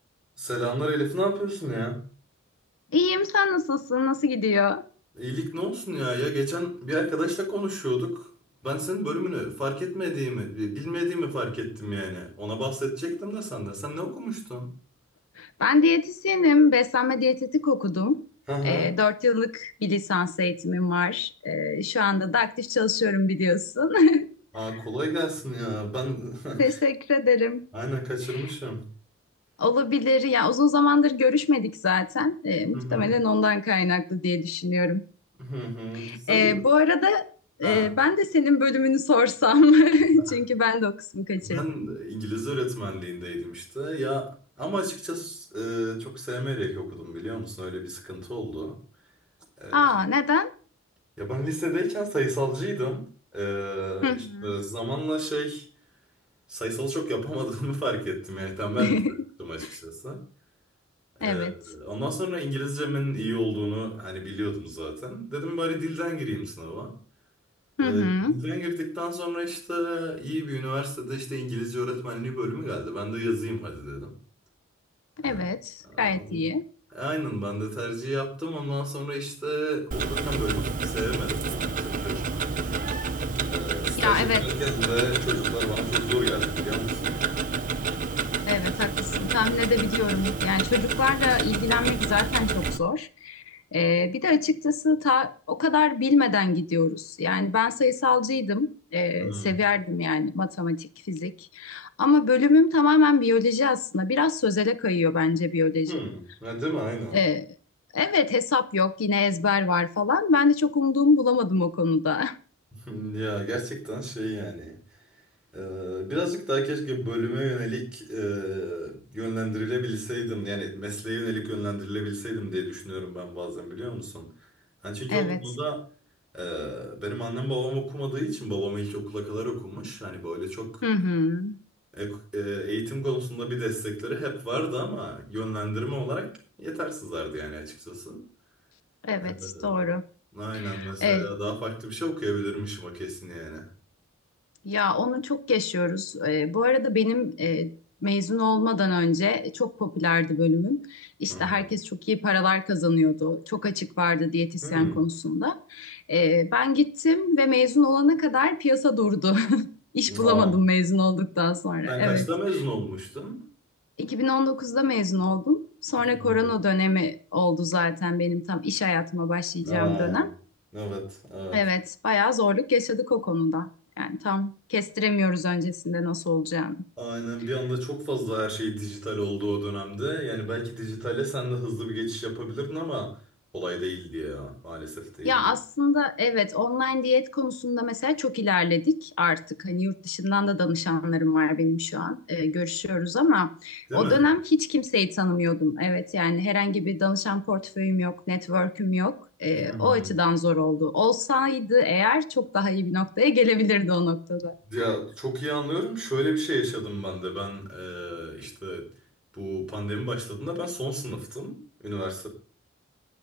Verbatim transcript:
Selamlar Elif, ne yapıyorsun ya? İyiyim, sen nasılsın? Nasıl gidiyor? İyilik ne olsun ya? Ya geçen bir arkadaşla konuşuyorduk. Ben senin bölümünü fark etmediğimi, bilmediğimi fark ettim yani. Ona bahsedecektim de senden. Sen ne okumuştun? Ben diyetisyenim, beslenme diyetetik okudum. Hı hı. E, dört yıllık bir lisans eğitimim var. E, şu anda da aktif çalışıyorum biliyorsun. Aa, kolay gelsin ya. Ben Teşekkür ederim. aynen kaçırmışım. Olabilir. Ya uzun zamandır görüşmedik zaten. E, Hı hı. muhtemelen ondan kaynaklı diye düşünüyorum. Hı hı. E, bu Sen arada e, ha, ben de senin bölümünü sorsam, çünkü ben de o kısmı ben kaçırdım. İngilizce öğretmenliğindeydim işte. Ya ama açıkçası e, çok sevmeyerek okudum biliyor musun? Öyle bir sıkıntı oldu. E, Aa, neden? Ya ben lisedeyken sayısalcıydım. Hı Ee, hı. işte zamanla şey sayısalı çok yapamadığımı fark ettim. Yani tembel bir çocuktum açıkçası. Ee, Evet. Ondan sonra İngilizcemin iyi olduğunu hani biliyordum zaten. Dedim bari dilden gireyim sınava. Hı Ee, hı. Dilden girdikten sonra işte iyi bir üniversitede işte İngilizce öğretmenliği bölümü geldi. Ben de yazayım hadi dedim. Evet, gayet iyi. Aynen ben de tercih yaptım. Ondan sonra işte okurken bölümü çok sevemedim. Açıkçası. Ee, Ya staj evet. yaparken de çocuklar bana çok zor geldi biliyor musun? Evet, haklısın. Tahmin edebiliyorum. Yani çocuklarla ilgilenmek zaten çok zor. Ee, bir de açıkçası ta, o kadar bilmeden gidiyoruz. Yani ben sayısalcıydım. Ee, Hmm. severdim yani matematik, fizik. Ama bölümüm tamamen biyoloji aslında. Biraz sözele kayıyor bence biyoloji. Hmm. Ha, değil mi? Aynen. Ee, evet, hesap yok, yine ezber var falan. Ben de çok umduğumu bulamadım o konuda. Ya gerçekten şey yani. e, Birazcık daha keşke bölüme yönelik e, yönlendirilebilseydim. Yani mesleğe yönelik yönlendirilebilseydim diye düşünüyorum ben bazen biliyor musun? Hani çünkü o Evet. konuda e, benim annem babam okumadığı için babam ilkokula kadar okumuş. Hani böyle çok Hı hı. E- e, eğitim konusunda bir destekleri hep vardı ama yönlendirme olarak yetersizlerdi yani açıkçası. E, Evet, doğru. Aynen mesela Ee, daha farklı bir şey okuyabilirmişim o kesin yani. Ya onu çok yaşıyoruz. Ee, bu arada benim e, mezun olmadan önce çok popülerdi bölümüm. Hı İşte hı. herkes çok iyi paralar kazanıyordu. Çok açık vardı diyetisyen Hmm. konusunda. Ee, ben gittim ve mezun olana kadar piyasa durdu. İş bulamadım Aa, mezun olduktan sonra. sen kaçta Evet. mezun olmuştun? iki bin on dokuzda mezun oldum. Sonra korona dönemi oldu zaten benim tam iş hayatıma başlayacağım Aa, dönem. evet, evet. Evet, bayağı zorluk yaşadık o konuda. Yani tam kestiremiyoruz öncesinde nasıl olacağını. Aynen bir anda çok fazla her şey dijital oldu o dönemde. Yani belki dijitale sen de hızlı bir geçiş yapabilirdin ama kolay değildi ya. Maalesef Ya değildi. aslında evet, online diyet konusunda mesela çok ilerledik artık. Hani yurt dışından da danışanlarım var benim şu an. Ee, görüşüyoruz ama Değil o mi? dönem hiç kimseyi tanımıyordum. Evet, yani herhangi bir danışan portföyüm yok, network'üm yok. Hı Ee, o hı. açıdan zor oldu. Olsaydı eğer çok daha iyi bir noktaya gelebilirdi o noktada. Ya çok iyi anlıyorum. Şöyle bir şey yaşadım ben de. Ben eee, işte bu pandemi başladığında ben son sınıftım üniversite.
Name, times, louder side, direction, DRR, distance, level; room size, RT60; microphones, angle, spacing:
voice 1, 0.4-2.0 5.1-8.3 8.6-14.7 18.5-19.0 24.5-26.6 27.7-28.9 32.7-33.1 35.4-36.6 37.6-37.9 41.4-48.8 49.6-49.8 51.2-53.1 53.3-55.6 56.5-59.0 59.4-60.2 61.2-66.9 67.8-74.2 75.2-75.4 75.8-76.4 76.9-82.5 83.5-87.4 99.2-99.6 105.9-107.2 112.7-114.8 115.5-124.3 124.8-125.8 126.3-130.8 131.9-136.3 136.6-138.2 139.2-139.9 140.3-143.7 151.3-151.7 154.6-155.0 160.1-160.6 161.9-163.5 166.0-166.5 169.6-170.3 170.7-171.6 177.0-183.1 183.5-185.5 193.9-194.2 199.6-200.1 204.7-208.9 209.3-212.3, equal, 5° right, -1 dB, 4.4 m, -31 dB
voice 2, 2.9-4.8 15.4-18.2 18.6-24.3 26.6-27.6 29.6-35.0 36.0-37.3 37.6-41.6 49.7-50.5 54.0-54.5 58.8-59.1 59.6-59.7 61.2-61.5 67.8-68.4 75.2-76.7 84.0-84.4 88.5-106.0 107.1-107.4 107.9-112.4 125.1-125.4 130.8-131.6 139.0-140.0 140.5-141.3 144.6-147.7 148.0-159.7 159.9-162.3 164.0-170.3 171.5-173.7 174.0-176.8 185.2-204.6, left 4 dB, 80° left, 14 dB, 0.7 m, -23 dB
Tick-tock, 79.9-92.8, right 5 dB, 40° right, 0.7 m, -29 dB
10.5 x 9.4 x 5.5 m, 0.38 s
head